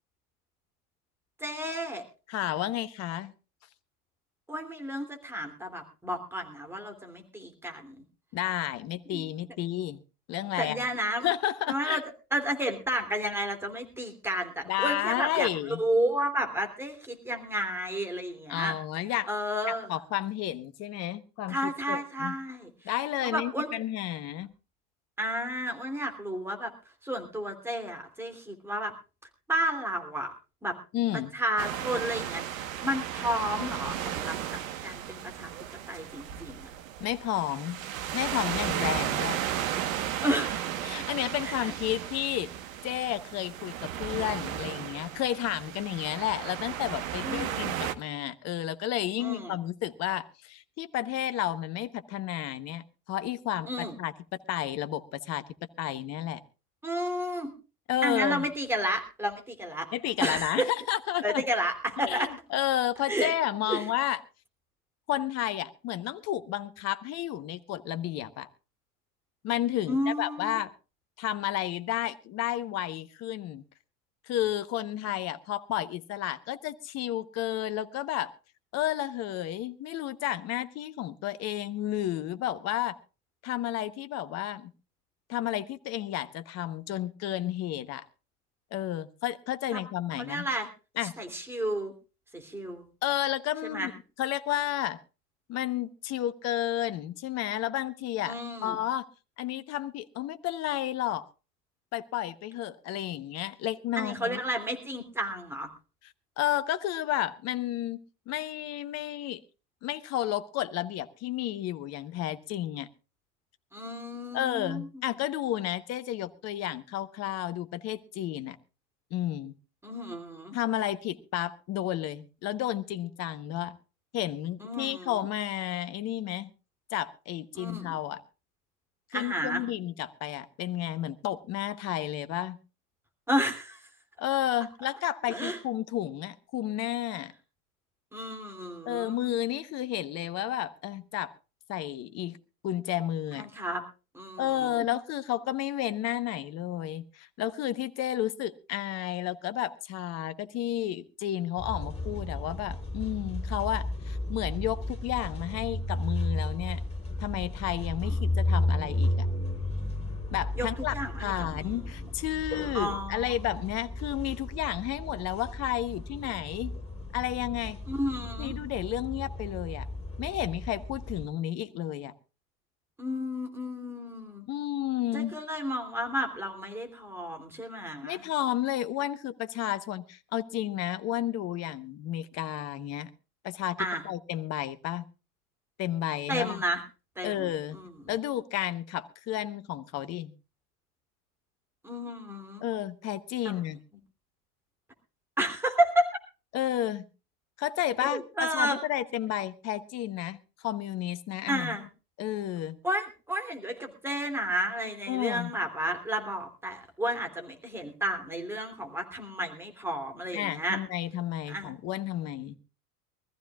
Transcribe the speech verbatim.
เจ้ค่ะว่าไงคะอ้วนมีเรื่องจะถามแต่แบบบอกก่อนนะว่าเราจะไม่ตีกันได้ไม่ตีไม่ตีเรื่องอะไรสัญอ่ะ ญานะว่าเราจะเราจะเห็นต่างกันยังไงเราจะไม่ตีกันแต่ ได้อ้วนแค่แบบอยากรู้ว่าแบบว่าเจ๊คิดยังไงอะไรอย่างเงี้อ๋อยอยากเอออยากขอความเห็นใช่ไหมความใช่คิดเห็นใช่ใช่ได้เลยไม่เพราะแบบอ้วน มีปัญหาอ่าอ้วนอยากรู้ว่าแบบส่วนตัวเจ้อะเจ้คิดว่าแบบบ้านเราอะแบบอืมประชาชนอะไรอย่างเงี้ยมันพร้อมเหรอสำหรับแบบการเป็นประชาธิปไตยจริงๆอะไม่ผอมไม่ผอมอย่างแรงอันเนี้ยเป็นความคิดที่เจ้เคยคุยกับเพื่อนอะไรอย่างเงี้ยเคยถามกันอย่างเงี้ยแหละแล้วตั้งแต่แบบไปอืเที่ยวกินกลับมามเออเราก็เลยยิ่งมีความรู้สึกว่าที่ประเทศเรามันไม่พัฒนาเนี่ยเพราะอีความอืมประชาธิปไตยระบบประชาธิปไตยเนี่ยแหละอืมเอ่ะงั้นเราไม่ออ ตีกันละเราไม่ตีกันละ ไม่ตีกันแล้วนะ เราไม่ตีกันละ เออเพราะเจ๊อะมองว่าคนไทยอ่ะเหมือนต้องถูกบังคับให้อยู่ในกฎระเบียบอ่ะมันถึงอืจะแบบว่ามทำอะไรได้ได้ไวขึ้นคือคนไทยอ่ะพอปล่อยอิสระก็จะชิลเกินแล้วก็แบบเออละเหยไม่รู้จักหน้าที่ของตัวเองหรือแบบว่าทำอะไรที่แบบว่าทำอะไรที่ตัวเองอยากจะทำจนเกินเหตุอ่ะเออเข้าเข้าใจในความหมายไหมเขาเรียกอะไรอ่ะ ใส่ชิลใส่ชิลเออแล้วก็ใช่ไหมเขาเรียกว่ามันชิลเกินใช่ไหมแล้วบางทีอือ่ะมอ๋ออันนี้ทำผิดเออไม่เป็นไรหรอกปล่อยปล่อยไปเหอะอะไรอย่างเงี้ยเล็กน้ออันนี้เขาเรียกอะไรยไม่จริงจังเหรอเออก็คือแบบมันไม่ไม่ไม่เคารพกฎระเบียบที่มีอยู่อย่างแท้จริงอ่ะ อืเอออ่ะมก็ดูนะเจ๊จะยกตัวอย่างคร่าวๆดูประเทศจีนอ่ะอืมอืมทำอะไรผิดปั๊บโดนเลยแล้วโดนจริงจังด้วยเห็นอืที่เขามามไอ้นี่ไหมจับไอ้จินอืมเทาอ่ะขึ้นเครื่องอาหาร บินกลับไปอ่ะเป็นไงเหมือนตบหน้าไทยเลยป่ะเออแล้วกลับไปคือคลุมถุงอ่ะคลุมหน้า อืเออมือมนี่คือเห็นเลยว่าแบบเออจับใส่อีกกุญแจมืออ่ะ แฮนด์คัพอืเออมแล้วคือเขาก็ไม่เว้นหน้าไหนเลยแล้วคือที่เจ้รู้สึกอายแล้วก็แบบชาก็ที่จีนเขาออกมาพูดแต่ว่าแบบอืมเขาอะเหมือนยกทุกอย่างมาให้กับมือแล้วเนี่ยทำไมไทยยังไม่คิดจะทำอะไรอีกอะแบบยกทั้งหลักทุกอย่างมาฐาให้กับมือนชื่ออ๋ออะไรแบบเนี้ยคือมีทุกอย่างให้หมดแล้วว่าใครอยู่ที่ไหนอะไรยังไงอืนี่ดูมเด็กเรื่องเงียบไปเลยอะไม่เห็นมีใครพูดถึงตรงนี้อีกเลยอะอืมอืมอืเจ๊ก็เลม ยมองว่าแบบเราไม่ได้พร้อมใช่ไหมไม่พร้อมเลยอ้วนคือประชาชนเอาจริงนะอ้วนดูอย่างอเมริกาเงี้ยประชาธิอ่ะปไตยเต็มใบป่ะเต็มใบใช่ป่ะเต็มนะเต็เออมอืมแล้วดูการขับเคลื่อนของเขาดิอืเออมแพ้จีนนะแต่เออเข้าใจป่ะเประชาธิปไตออยเต็มใบแพ้จีนนะคอมมิวนิสต์นะอันอ่ะ นั้นเอออ้วนอ้วนเห็นด้วยกับเจ้นะอะไรในเอเรื่องแบอบว่าระบอบแต่อ้วนอาจจะไม่เห็นต่างในเรื่องของว่าทำไมไม่พร้อมอะไรออ่ะย่างเงี้ยทำไมทำไมอ่ะของอ้วนทำไม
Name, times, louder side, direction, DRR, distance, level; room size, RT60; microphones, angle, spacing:
voice 1, 1.4-2.0 4.5-8.0 9.1-9.2 10.6-11.3 11.7-12.0 12.3-15.5 15.8-18.7 19.3-19.9 21.5-22.7 23.3-23.7 25.2-26.7 27.0-28.9 29.5-30.3 30.6-30.8 31.3-35.5 35.9-36.7 40.2-40.7 41.4-41.7 47.2-47.6 49.2-49.6 53.7-53.9 56.8-57.5 58.0-59.9 60.2-60.7 61.2-62.3 63.1-63.3 63.7-63.8 69.9-70.6 89.7-89.8 90.2-90.7 91.2-91.9 92.3-92.9 93.7-93.9 98.2-98.8 104.0-105.7 113.7-115.0 119.8-120.6 124.6-125.2 127.5-128.0 129.1-129.6 133.3-133.8 135.3-135.6 138.1-139.2 143.3-143.8 144.1-144.9 158.0-158.1 160.6-161.9 162.7-163.4 167.9-168.5 173.0-174.4 175.1-178.2 183.8-184.0 186.3-186.8 187.2-187.9 191.8-192.7 193.4-193.6 195.4-196.1 198.0-198.8 201.5-201.9 202.8-210.8 211.5-211.7, equal, 5° right, 5 dB, 3.1 m, -32 dB
voice 2, 2.3-3.3 8.3-10.0 10.3-10.8 11.2-12.0 14.7-15.8 18.5-19.3 19.7-22.3 22.8-24.5 30.9-31.3 37.0-37.8 38.1-39.4 40.8-42.5 42.8-54.1 54.5-55.4 55.8-56.4 57.9-58.5 59.9-61.4 62.0-64.2 65.1-68.5 69.4-70.7 71.2-73.6 74.3-78.3 78.7-83.0 83.4-84.7 85.3-88.1 88.7-90.5 91.0-91.1 93.0-93.9 94.2-95.0 95.5-98.4 98.6-99.1 99.4-101.3 101.9-104.4 106.4-108.0 108.3-109.4 109.8-112.9 114.3-118.6 119.1-119.5 120.5-123.8 124.1-126.5 126.9-128.2 129.1-132.6 134.2-137.3 138.9-141.3 141.7-142.4 142.6-143.5 144.4-156.8 157.2-159.3 160.3-160.9 161.2-166.7 167.1-167.8 168.4-169.9 170.2-172.1 174.5-175.3 178.0-183.1 183.4-183.8 184.0-185.0 185.8-186.6 187.2-187.8 188.1-190.3 192.6-193.8 196.5-197.0 197.6-200.4 200.6-201.7 202.2-202.8 205.1-205.5 210.3-212.6, left 13 dB, 35° left, 13 dB, 1.1 m, -31 dB
sound 1, 31.6-47.9, right 10 dB, 55° right, 1.4 m, -34 dB
sound 2, 151.6-171.3, left 2 dB, 15° left, 7.2 m, -33 dB
24.0 x 14.5 x 2.4 m, 0.33 s
hypercardioid pair, 100°, 47 cm